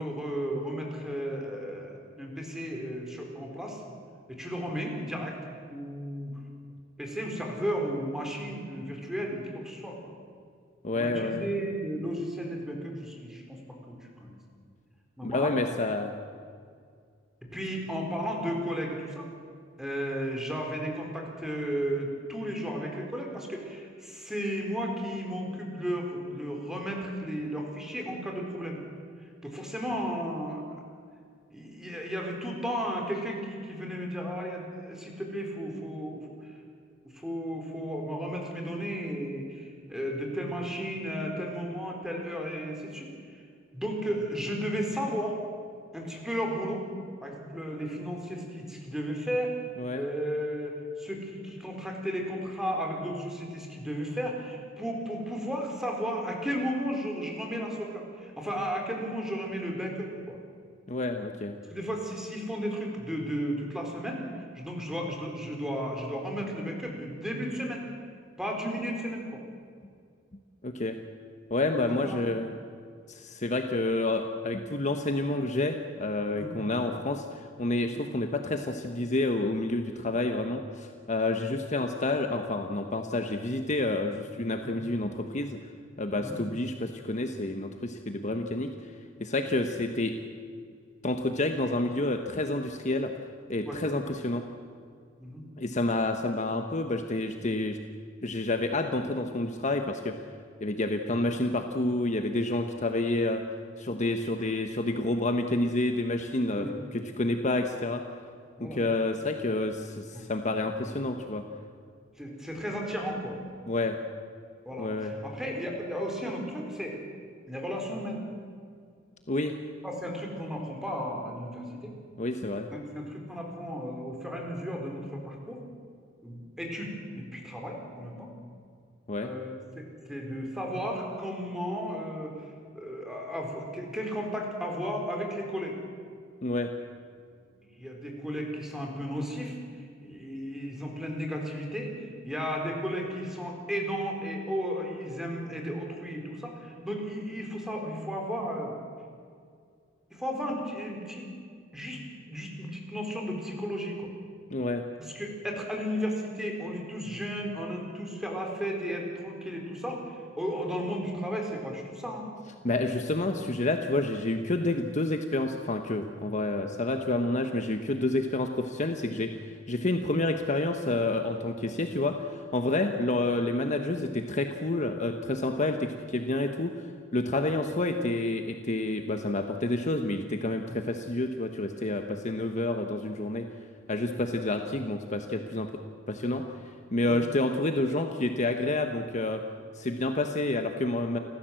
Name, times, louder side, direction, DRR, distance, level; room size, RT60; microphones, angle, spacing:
voice 1, 0.0-3.8 4.3-5.4 5.7-6.4 7.0-10.0 10.9-14.3 15.2-15.5 17.5-19.3 19.8-28.8 29.4-30.8 31.5-36.3 37.1-43.4 43.7-45.4 45.9-46.8 47.2-49.6 49.9-60.4 61.7-67.8 68.4-69.4 71.9-72.3 76.3-76.5 77.8-78.0 84.6-84.7 86.2-86.4 93.6-93.8 95.2-95.4 106.5-106.8 108.6-108.9 110.1-110.3 112.2-113.4 114.6-117.0 117.5-118.2 119.8-121.9 122.7-125.6 126.2-128.3 129.2-132.3 132.7-135.8 137.8-139.6 140.0-148.7 150.1-151.3 151.7-152.0 152.3-154.1 155.1-162.3 166.2-166.4 168.1-168.2 180.7-180.8 187.1-187.2, equal, 5° right, 0 dB, 4.4 m, -34 dB
voice 2, 10.8-11.5 15.2-16.1 49.8-50.0 60.9-61.5 70.6-71.0 71.5-72.5 73.1-85.6 86.0-88.7 89.2-90.1 91.0-93.1 93.5-94.4 95.6-97.8 98.2-100.1 100.6-103.4 103.8-106.7 106.9-108.0 108.6-111.4 113.7-114.0 114.8-115.1 119.3-119.5 122.2-122.7 129.1-129.3 136.4-136.7 154.5-154.8 162.6-183.5 183.9-185.7 186.1-186.4 186.9-189.4 189.7-191.2, left 2 dB, 40° left, 6 dB, 1.2 m, -29 dB
29.5 x 15.0 x 7.8 m, 2.2 s
head